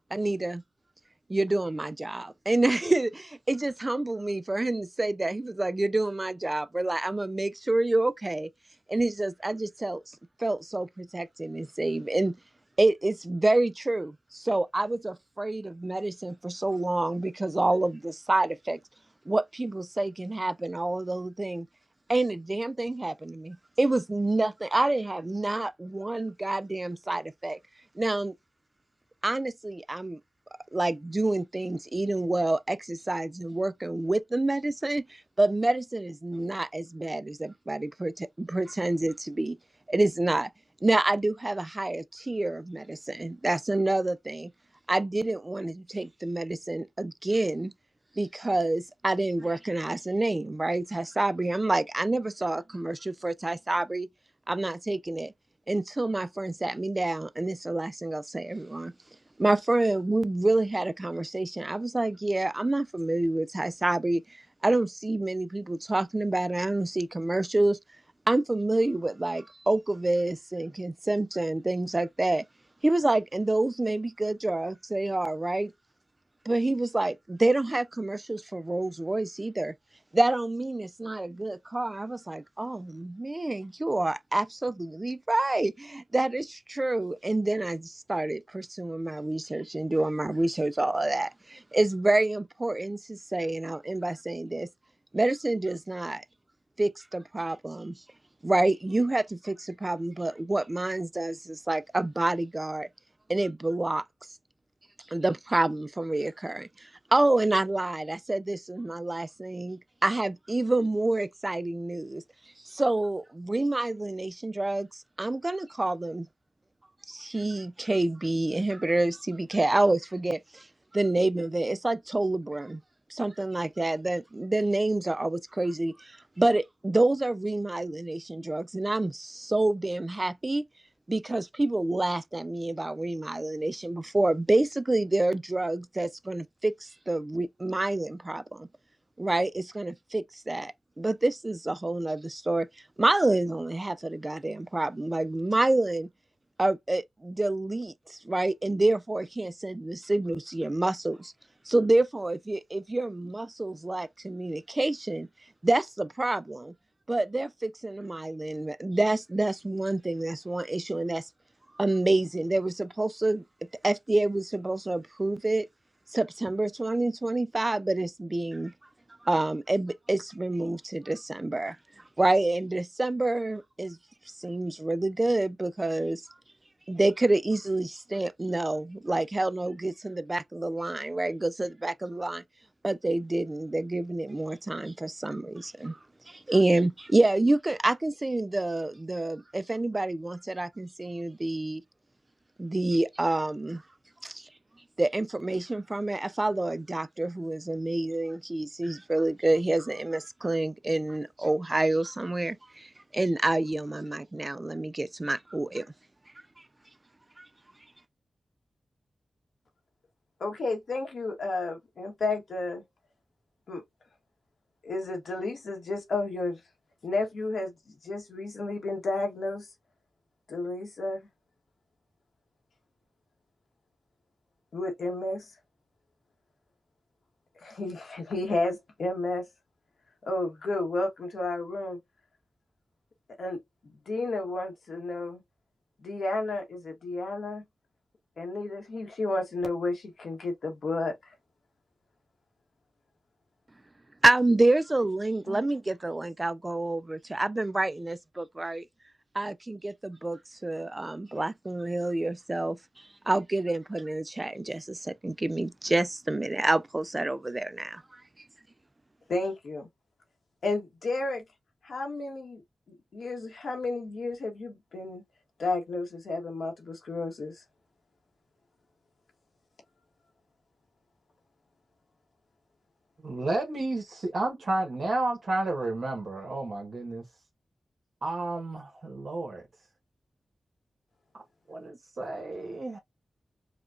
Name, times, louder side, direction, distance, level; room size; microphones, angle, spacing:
voice 1, 0.1-0.6 1.3-8.5 8.9-12.4 12.8-18.8 19.3-21.7 22.1-27.6 28.0-28.3 29.2-30.2 30.7-39.6 39.9-40.5 40.8-44.5 44.9-47.7 48.2-54.1 54.5-55.3 55.7-58.9 59.4-67.8 68.3-72.4 72.8-75.7 76.5-79.7 80.1-94.7 95.1-96.2 96.8-98.0 98.4-102.9 103.3-104.1 105.1-112.2 112.6-116.3 117.1-120.7 120.9-122.8 123.1-130.6 131.1-138.7 139.2-142.7 143.0-146.1 146.6-151.3 151.7-155.3 155.6-156.7 157.1-161.3 161.7-163.4 163.8-165.7 166.1-168.7 169.2-174.0 174.3-176.3 176.9-182.4 182.8-186.0 186.3-191.8 192.6-193.8 194.2-194.5 195.0-205.9 207.4-207.5 244.2-248.8 249.3-258.2, right 2 dB, 25° right, 0.3 m, -28 dB
voice 2, 210.4-212.8 213.7-213.8 214.8-216.6 217.0-217.7 218.0-219.7 220.5-221.3 224.7-225.5 227.6-229.5 230.2-232.0 233.4-233.6 234.1-235.4 236.0-237.6 238.4-241.2 245.5-245.6 259.3-259.9 260.6-261.4 261.8-262.6 263.1-265.2 265.6-267.6, left 2 dB, 85° left, 1.2 m, -32 dB
voice 3, 273.2-277.2 278.2-279.6 281.7-283.0, right 2 dB, 65° right, 1.2 m, -31 dB
4.8 x 2.2 x 2.4 m
wide cardioid pair, 80°, 0 cm